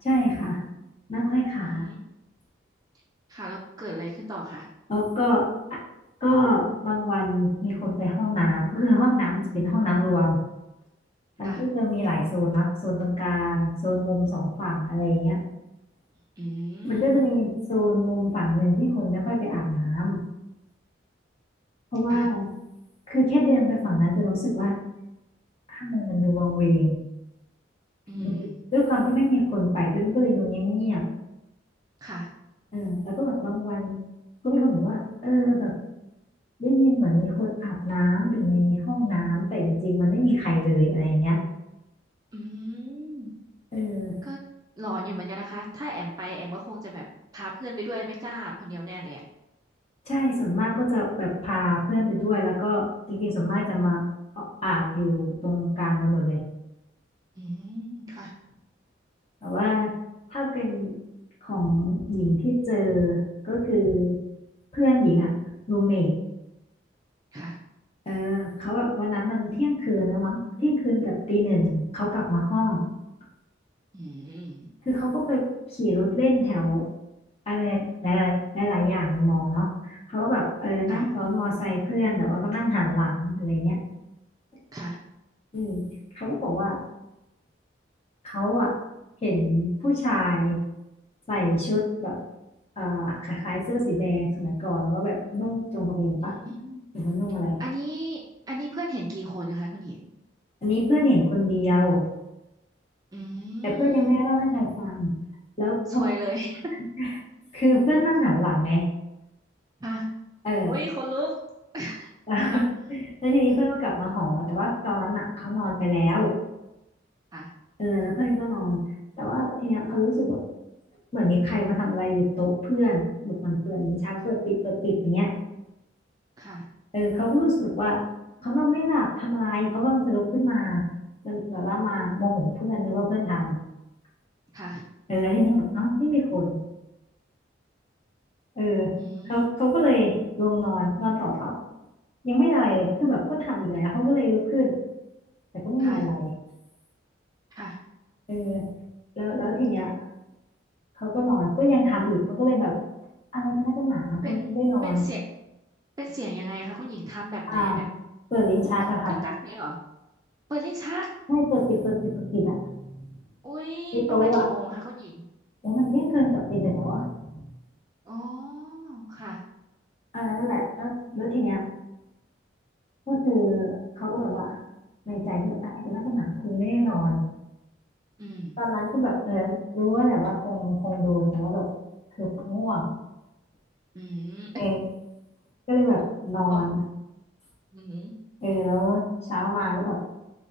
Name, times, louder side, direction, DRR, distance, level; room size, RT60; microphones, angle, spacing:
voice 1, 0.0-0.6 1.1-1.9 4.9-5.8 6.2-10.4 11.4-15.4 16.8-20.2 21.9-22.5 23.1-24.8 25.7-27.0 28.1-28.3 28.7-31.0 32.7-34.0 34.4-35.7 36.6-41.4 43.7-44.2 50.1-54.0 54.4-56.4 59.4-59.9 60.3-61.0 61.4-64.2 64.7-65.3 65.7-66.1 68.1-72.9 74.8-75.5 75.8-76.8 77.5-83.8 85.5-85.8 86.1-86.8 88.2-88.7 89.2-90.6 91.3-92.2 92.8-96.3 96.9-97.6 100.6-102.0 103.6-105.1 105.6-106.1 107.0-107.1 107.5-108.9 110.4-110.7 112.3-112.6 112.9-116.4 117.8-118.8 119.2-120.4 121.1-125.3 126.9-128.0 128.4-130.8 131.2-133.6 135.1-136.6 138.6-138.9 139.3-141.5 142.2-144.8 145.5-146.3 148.3-148.7 149.2-149.9 151.0-152.7 153.3-155.0 157.5-157.8 158.3-159.2 161.3-163.2 163.9-164.5 165.6-167.1 167.3-167.4 170.1-171.6 173.1-174.6 175.1-177.2 178.6-181.7 182.2-182.9 184.6-184.8 185.7-186.8 188.4-190.0, left 1 dB, 30° left, -5 dB, 1.0 m, -24 dB
voice 2, 1.6-2.0 3.3-4.7 11.4-11.6 16.4-17.2 22.1-22.3 28.1-28.6 32.0-32.3 42.3-43.3 44.2-44.4 44.8-47.0 47.3-49.2 57.4-58.3 67.3-67.6 73.9-74.7 80.9-81.1 84.7-85.0 96.3-96.8 97.6-98.2 98.5-100.0 103.1-104.1 105.9-106.7 109.8-110.1 110.7-111.4 111.7-112.1 112.5-112.7 117.3-117.5 126.4-126.7 134.5-134.9 139.0-139.4 145.8-146.1 147.5-147.8 154.2-154.5 154.8-155.2 156.0-157.8 159.0-159.8 160.5-161.1 163.4-165.2 168.1-169.4 178.2-178.6 183.9-184.5 186.5-186.7 187.7-188.2, right 1 dB, 20° right, -2 dB, 0.4 m, -35 dB
3.4 x 3.3 x 2.6 m, 0.90 s
head